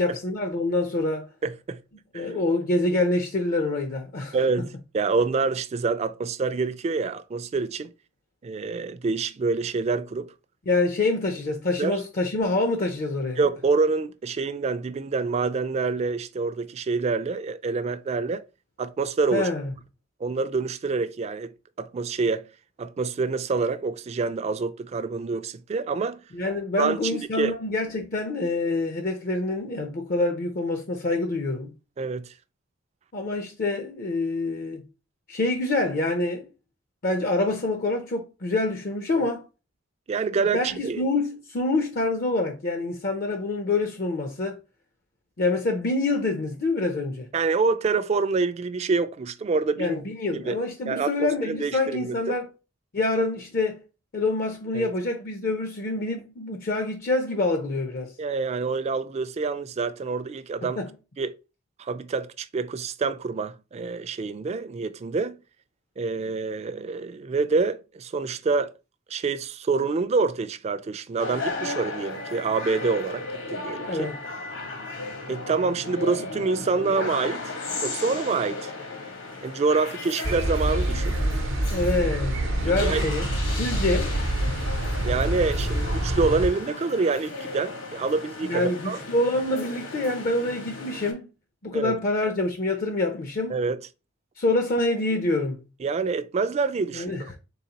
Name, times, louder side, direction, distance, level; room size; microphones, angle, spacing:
voice 1, 0.0-1.3 2.1-4.4 10.7-13.4 19.3-19.7 26.3-31.7 33.1-34.8 35.3-36.5 37.0-39.4 40.3-44.6 45.4-47.3 49.8-52.5 52.9-53.8 54.1-58.1 60.8-60.9 73.9-74.2 81.7-83.3 83.5-84.1 88.5-91.3 91.6-93.6 94.4-95.6 96.9-97.4, left 2 dB, 50° left, 0.5 m, -26 dB
voice 2, 1.4-1.8 2.1-2.3 4.3-7.9 8.4-10.3 11.8-12.0 13.4-18.4 18.8-19.5 20.2-21.5 21.8-22.5 22.8-26.2 26.8-27.5 32.0-32.3 39.2-39.3 40.1-41.0 47.3-50.0 50.3-50.6 50.9-52.3 54.7-54.9 58.2-60.8 61.2-61.3 61.8-65.4 66.0-68.7 69.1-74.1 75.3-77.6 77.8-78.7 79.4-81.2 82.6-83.0 85.0-89.0 91.7-91.9 93.5-93.8 95.8-97.2, right 4 dB, 35° right, 0.3 m, -26 dB
sound 1, 71.2-91.1, left 3 dB, 70° left, 1.2 m, -35 dB
sound 2, 80.2-86.5, right 1 dB, 75° right, 0.7 m, -26 dB
3.9 x 3.5 x 2.8 m
head